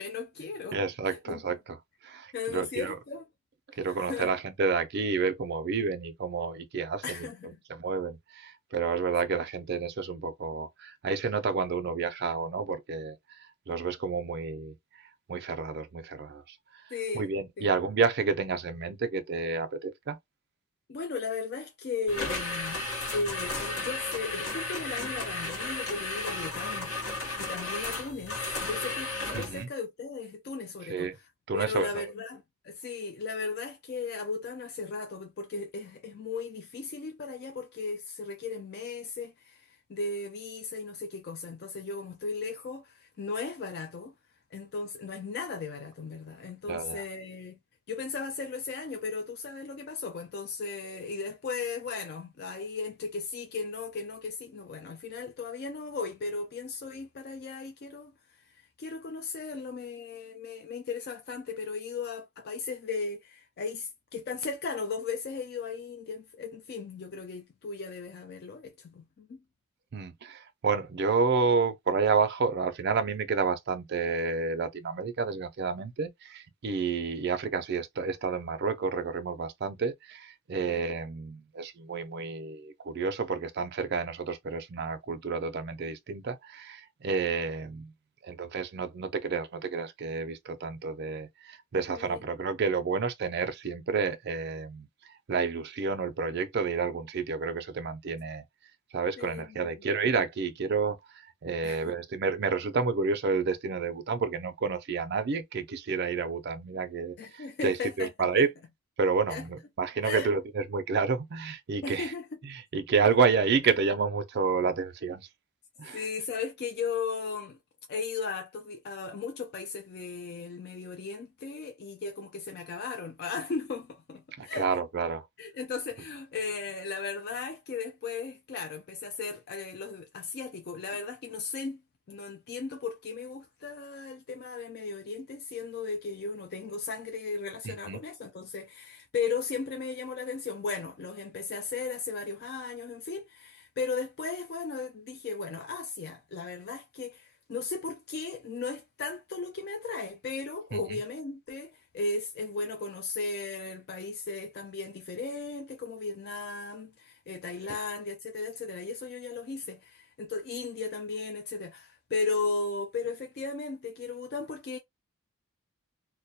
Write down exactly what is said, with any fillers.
que no quiero, Exacto, exacto. ¿no es Quiero, quiero, cierto? quiero conocer a gente de aquí y ver cómo viven y cómo y qué hacen y cómo se mueven. Pero es verdad que la gente en eso es un poco. Ahí se nota cuando uno viaja o no, porque los ves como muy, muy cerrados, muy cerrados. Muy Sí, bien. ¿Y sí. algún viaje que tengas en mente que te apetezca? Bueno, la verdad es que mm, eh, yo sé, justo en el año de la pandemia yo quería ir a Vietnam y también a Túnez. Yo sé que es súper Ujú. cerca de ustedes, Túnez sobre todo. Sí, Túnez Pero sobre la todo. verdad, sí, la verdad es que a Bután hace rato, porque es, es muy difícil ir para allá porque se requieren meses de visa y no sé qué cosa. Entonces yo como estoy lejos, no es barato, entonces no es nada de barato en verdad. Ya, ya. Entonces yo pensaba hacerlo ese año, pero tú sabes lo que pasó, pues entonces, y después, bueno, ahí entre que sí, que no, que no, que sí, no, bueno, al final todavía no voy, pero pienso ir para allá y quiero, quiero conocerlo, me, me, me interesa bastante, pero he ido a, a países de ahí s- que están cercanos, dos veces he ido a India, en, en fin, yo creo que tú ya debes haberlo hecho, pues. Ujú. Mm. Bueno, yo por ahí abajo, al final a mí me queda bastante Latinoamérica, desgraciadamente, y, y África sí, he, esta- he estado en Marruecos, recorrimos bastante. Eh, es muy, muy curioso porque están cerca de nosotros, pero es una cultura totalmente distinta. Eh, entonces, no, no te creas, no te creas que he visto tanto de, de esa zona, Sí, pero creo que lo bueno es tener siempre eh, la ilusión o el proyecto de ir a algún sitio. Creo que eso te mantiene, ¿sabes? Con energía de sí. quiero ir aquí, quiero eh, ver esto. Y me, me resulta muy curioso el destino de Bután porque no conocía a nadie que quisiera ir a Bután. Mira que, que hay sitios para ir. Pero bueno, me imagino que tú lo tienes muy claro y que, y que algo hay ahí que te llama mucho la atención. Sí, sabes que yo he ido a, hartos di- a muchos países del Medio Oriente y ya como que se me acabaron. Ah, no. Claro, claro. Entonces, eh, la verdad es que después, claro, empecé a hacer eh, los asiáticos. La verdad es que no sé, no entiendo por qué me gusta el tema del Medio Oriente, siendo de que yo no tengo sangre relacionada Ujú. con eso. Entonces, pero siempre me llamó la atención. Bueno, los empecé a hacer hace varios años, en fin. Pero después, bueno, dije, bueno, Asia, la verdad es que no sé por qué no es tanto lo que me atrae, pero Ujú. obviamente es, es bueno conocer países también diferentes como Vietnam, eh, Tailandia, etcétera, etcétera. Y eso yo ya los hice. Entonces, India también, etcétera. Pero, pero efectivamente quiero Bután porque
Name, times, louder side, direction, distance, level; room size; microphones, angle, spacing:
voice 1, 0.0-0.8 1.1-1.4 2.3-3.3 3.9-4.3 7.0-7.6 16.9-17.3 17.6-17.7 20.9-22.8 23.1-26.9 27.4-31.1 31.5-44.1 44.5-47.6 47.9-58.1 58.4-69.4 80.6-80.8 91.9-92.2 99.2-99.7 101.6-101.9 107.2-108.5 109.3-109.4 110.0-110.3 111.8-112.3 115.9-117.6 117.9-124.7 125.4-131.8 132.1-164.8, left 4 dB, 45° left, 0.3 m, -36 dB
voice 2, 0.7-1.8 2.0-3.0 3.8-14.8 15.3-20.2 29.3-29.7 30.8-31.2 31.5-32.0 46.7-47.0 69.9-87.9 88.2-98.4 98.9-108.5 109.0-112.1 112.4-115.3 115.8-116.0 124.4-125.3 137.6-138.0 150.7-151.0, right 5 dB, 50° right, 0.4 m, -30 dB
sound 1, 22.1-29.6, left 2 dB, 80° left, 1.0 m, -34 dB
2.1 x 2.1 x 2.7 m
head